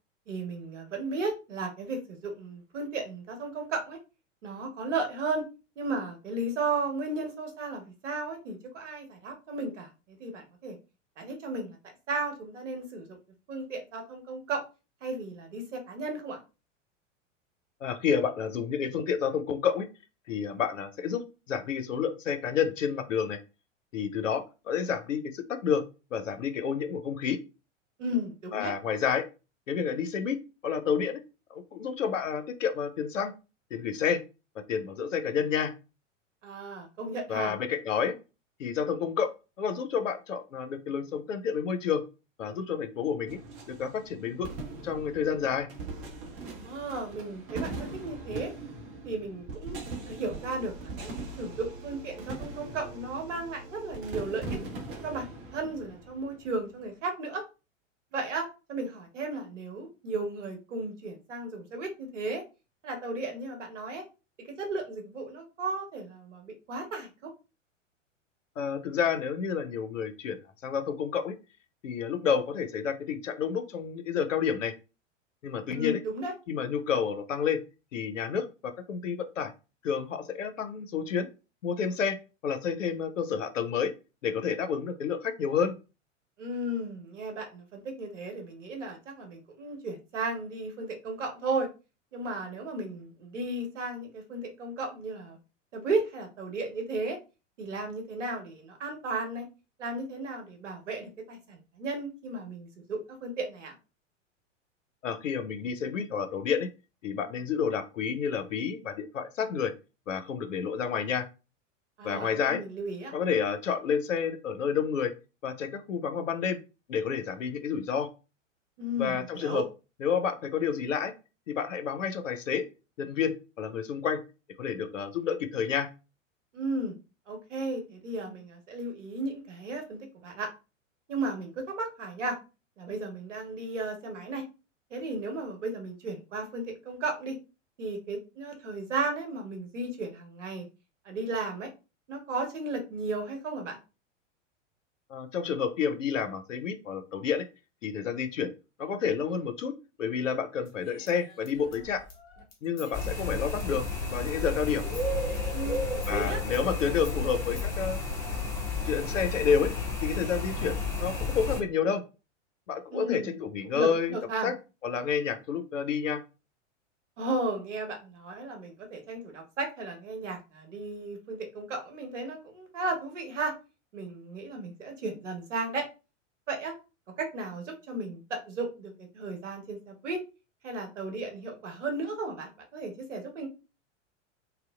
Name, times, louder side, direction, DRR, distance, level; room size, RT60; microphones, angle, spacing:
voice 1, 0.3-4.0 4.4-5.4 5.8-10.8 11.2-11.8 12.1-13.2 13.5-14.6 15.0-16.4 28.0-28.7 36.4-37.5 46.6-48.5 49.0-49.8 50.1-51.1 51.4-54.6 55.0-57.4 58.1-62.4 62.8-64.0 64.6-67.3 75.7-76.3 86.4-91.7 92.1-95.4 95.7-97.2 97.6-99.4 99.8-103.7 112.0-113.1 118.8-119.6 126.5-126.9 127.3-130.5 131.1-132.3 132.8-134.4 134.9-137.3 137.8-140.7 141.0-141.7 142.1-143.8 155.5-155.8 156.1-156.4 162.9-163.3 163.6-164.5 167.2-173.5 173.9-175.9 176.5-176.7 177.2-180.2 180.6-183.5, right 2 dB, 70° right, 3 dB, 1.0 m, -34 dB
voice 2, 17.8-19.9 20.3-21.2 21.5-23.4 23.9-25.8 26.1-27.4 28.5-29.3 29.7-30.4 30.6-31.2 31.5-33.3 33.7-34.2 34.7-35.7 37.3-38.1 38.6-39.3 39.6-42.0 42.4-43.4 43.7-44.5 44.8-45.7 68.6-70.4 70.6-71.3 71.8-74.7 75.4-76.0 76.5-77.6 77.9-79.5 79.8-81.3 81.6-82.2 82.4-83.9 84.2-85.7 105.0-106.7 107.0-109.7 110.1-111.2 112.0-112.6 113.1-115.1 115.4-116.6 116.9-118.1 119.0-119.6 120.0-121.1 121.5-122.6 123.0-124.2 124.6-125.9 145.1-147.4 147.8-148.5 148.8-149.7 150.0-152.0 152.6-154.8 156.1-158.0 158.8-159.7 160.0-162.0 162.7-164.2 164.4-164.5 164.8-166.2, left 7 dB, 75° left, 8 dB, 0.6 m, -29 dB
sound 1, 43.3-56.8, right 3 dB, 30° right, 0.7 m, -41 dB
Human voice / Scissors, 150.7-154.4 154.7-157.7, left 3 dB, 25° left, 0.6 m, -51 dB
sound 2, 152.9-161.6, left 3 dB, 5° left, 1.0 m, -32 dB
2.8 x 2.1 x 2.2 m, 0.30 s
figure-of-eight pair, 95°, 38 cm